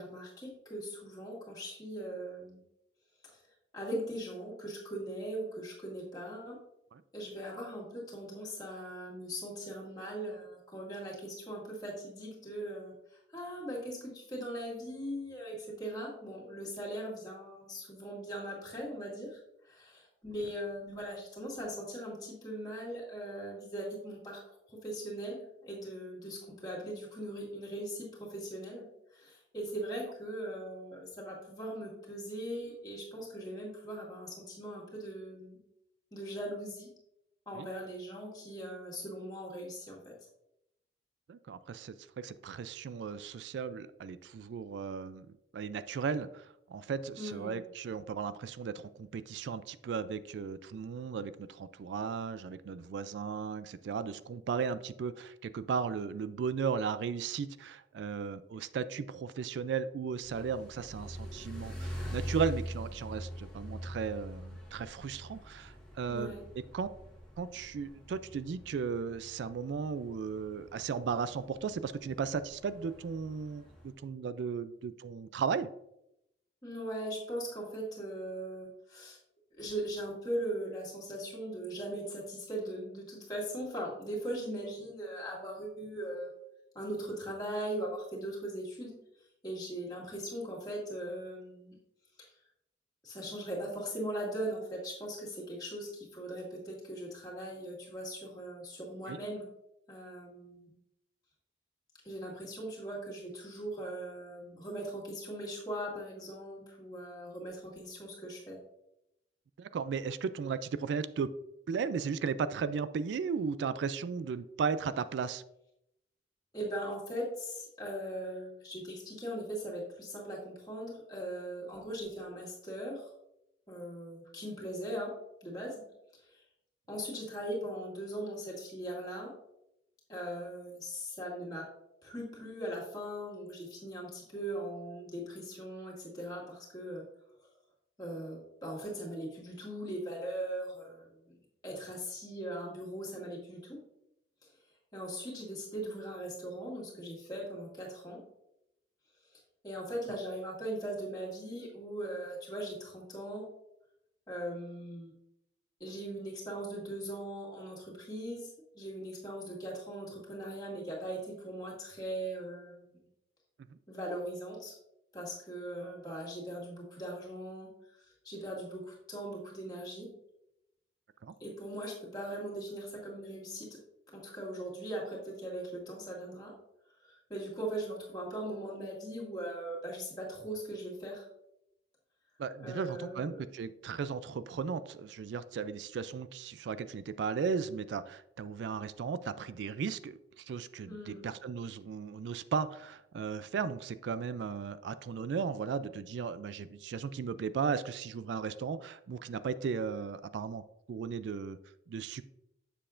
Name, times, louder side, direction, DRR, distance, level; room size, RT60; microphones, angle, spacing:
voice 1, 0.0-2.6 3.7-6.6 7.1-12.9 13.3-19.4 19.6-28.9 29.1-35.6 36.1-36.9 37.5-40.1 47.2-47.6 66.1-66.4 76.6-79.2 79.6-86.3 86.7-89.0 89.4-91.8 93.0-99.5 99.9-100.7 102.0-108.6 116.5-123.1 123.7-125.1 125.4-125.7 126.3-126.4 126.9-129.3 130.1-131.7 132.0-137.0 138.0-141.4 141.6-143.8 144.9-148.2 149.6-153.4 154.3-155.1 155.8-158.5 158.7-163.0 163.9-164.8 165.1-167.7 168.0-170.1 171.4-173.8 174.1-176.5 177.0-181.3 182.6-183.4 190.8-191.3, right 1 dB, 20° left, -4 dB, 2.0 m, -40 dB
voice 2, 41.3-66.9 67.4-75.7 99.1-99.2 109.6-111.3 111.7-115.4 171.2-171.3 182.4-201.6 201.9-202.2, right 6 dB, 80° right, 14 dB, 0.3 m, -36 dB
sound 1, 60.2-73.9, equal, 5° left, 1.5 m, -44 dB
7.5 x 6.5 x 2.5 m, 0.83 s
head